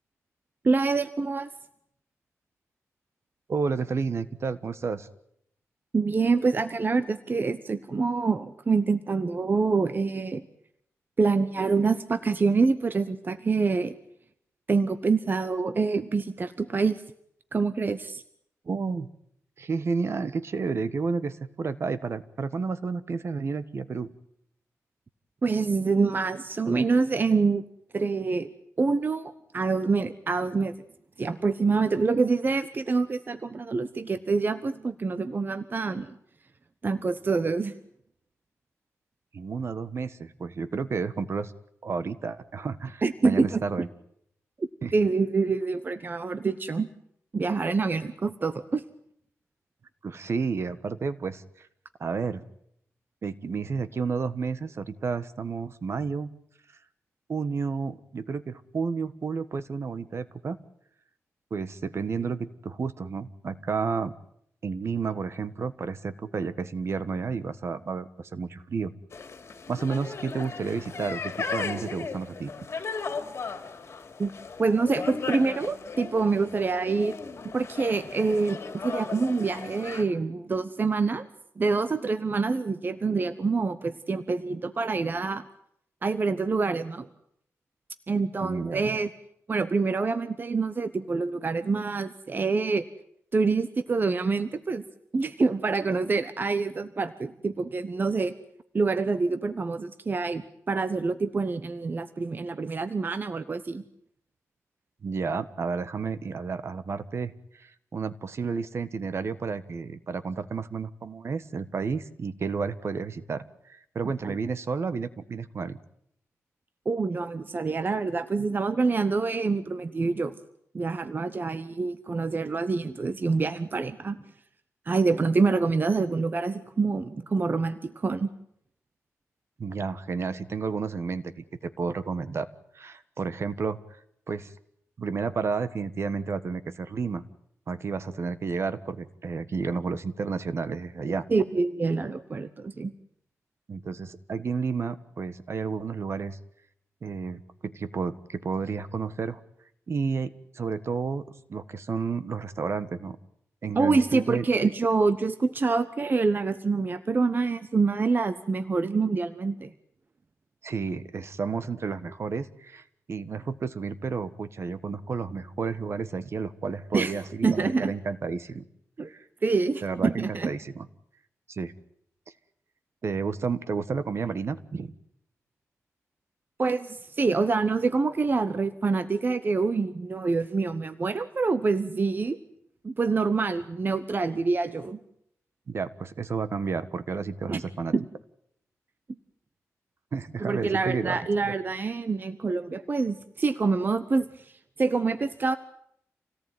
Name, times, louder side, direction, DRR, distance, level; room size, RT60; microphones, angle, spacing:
voice 1, 0.6-1.5 5.9-10.4 11.2-13.9 14.7-17.0 17.5-18.2 25.4-27.6 27.9-28.5 28.8-30.7 31.2-36.2 36.8-37.7 43.0-43.6 44.6-46.9 47.3-48.8 74.2-74.3 74.6-77.2 77.5-81.3 81.6-85.4 86.0-87.1 88.1-89.1 89.5-92.9 93.3-94.8 95.1-98.3 98.7-103.8 114.2-114.3 116.8-120.3 120.7-124.2 124.9-128.3 141.3-142.9 153.7-159.7 166.9-167.1 167.4-167.9 169.0-169.1 169.4-170.5 176.6-182.4 182.8-185.0 187.5-187.6 187.9-188.0 190.4-195.6, right 4 dB, 40° right, 12 dB, 1.1 m, -26 dB
voice 2, 3.5-5.1 18.6-19.1 19.6-24.1 39.3-41.5 41.8-43.9 44.8-44.9 50.0-51.7 52.0-52.4 53.2-56.3 57.3-60.6 61.5-64.1 64.6-68.9 69.7-72.5 88.4-89.0 105.0-115.8 129.6-132.5 132.7-133.8 134.3-134.5 135.0-137.2 137.7-141.2 143.7-146.4 147.0-149.4 149.9-153.2 153.6-154.4 160.6-168.6 169.0-169.3 169.8-170.9 171.5-171.7 173.0-174.9 185.7-187.9 190.1-191.2 191.5-191.6, right 5 dB, 55° right, 14 dB, 1.4 m, -31 dB
sound 1, 69.1-80.0, left 4 dB, 50° left, 3.3 m, -36 dB
27.5 x 18.0 x 9.3 m, 0.74 s
wide cardioid pair, 105°, 5 cm